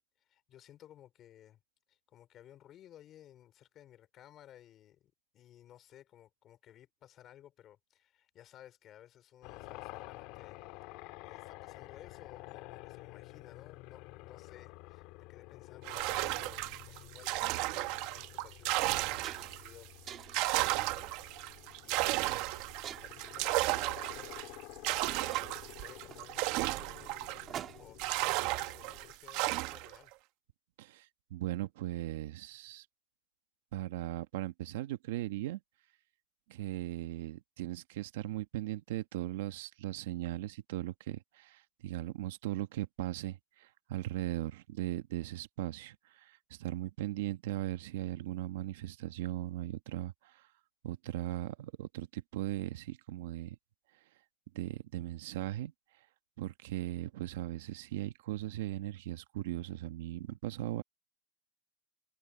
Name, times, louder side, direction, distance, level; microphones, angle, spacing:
voice 1, 0.2-1.6 1.9-10.6 11.2-21.2 21.8-30.1, left 11 dB, 30° left, 4.4 m, -58 dB
sound 1, 9.4-29.1, left 21 dB, 55° left, 2.0 m, -51 dB
sound 2, 15.9-19.7 20.1-27.6 28.0-30.0, right 19 dB, 55° right, 1.1 m, -34 dB
sound 3, 18.5-18.6 18.9-19.7 20.1-20.5 21.2-21.5 22.8-23.4 24.5-24.6 24.9-25.0 25.3-28.1, right 10 dB, 30° right, 3.5 m, -47 dB
voice 2, 30.8-32.9 33.7-35.6 36.5-50.5 50.8-53.6 54.5-55.7 56.4-60.8, right 15 dB, 85° right, 1.2 m, -38 dB
supercardioid pair, 160°, 0 cm